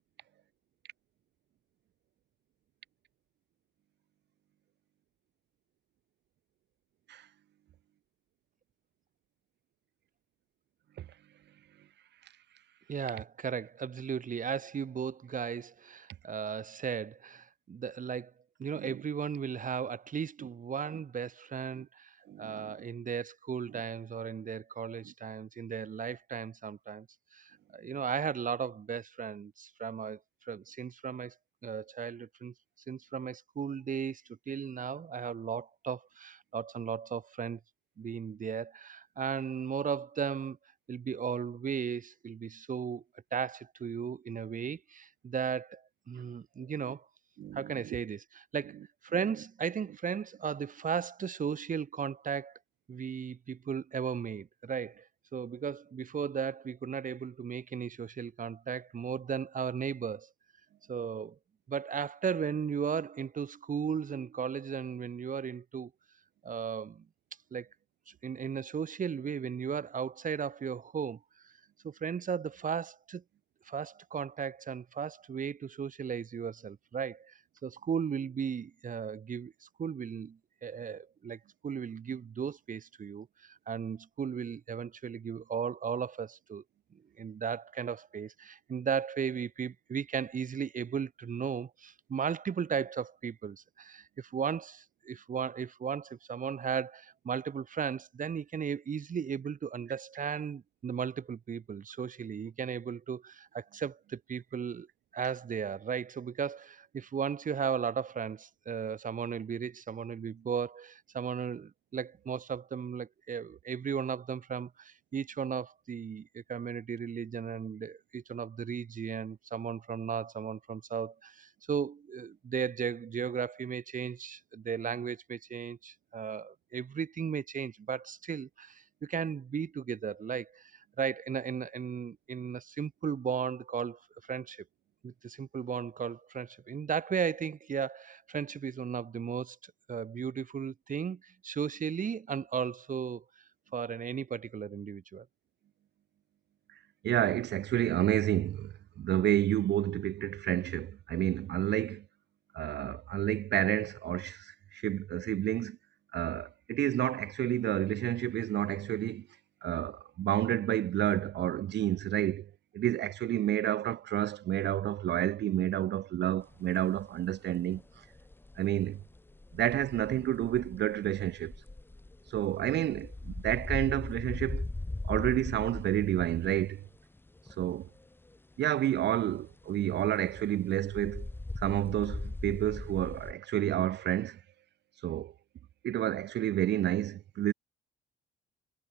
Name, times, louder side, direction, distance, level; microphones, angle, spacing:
voice 1, 12.9-18.3 18.6-27.1 27.3-31.3 31.6-32.5 32.9-37.6 38.0-40.6 40.9-43.0 43.3-47.1 47.5-52.6 52.9-60.3 60.9-61.4 61.7-65.9 66.4-67.0 67.5-67.7 68.2-71.2 71.4-71.5 71.8-73.2 73.7-77.3 77.6-86.6 87.2-104.9 105.1-134.6 135.0-143.2 143.7-145.3, right 7 dB, 40° right, 1.1 m, -36 dB
voice 2, 22.3-22.7 47.4-47.8 147.0-152.0 152.5-155.8 156.1-159.3 159.6-162.5 162.7-167.8 168.6-169.0 169.5-171.5 172.3-174.7 175.1-176.8 177.6-177.9 178.6-181.3 181.6-184.4 185.0-185.3 185.8-187.5, right 12 dB, 60° right, 0.6 m, -30 dB
sound 1, 166.4-167.3 167.5-178.4 178.6-183.3, left 2 dB, 10° left, 0.8 m, -40 dB
cardioid pair, 90°, 20 cm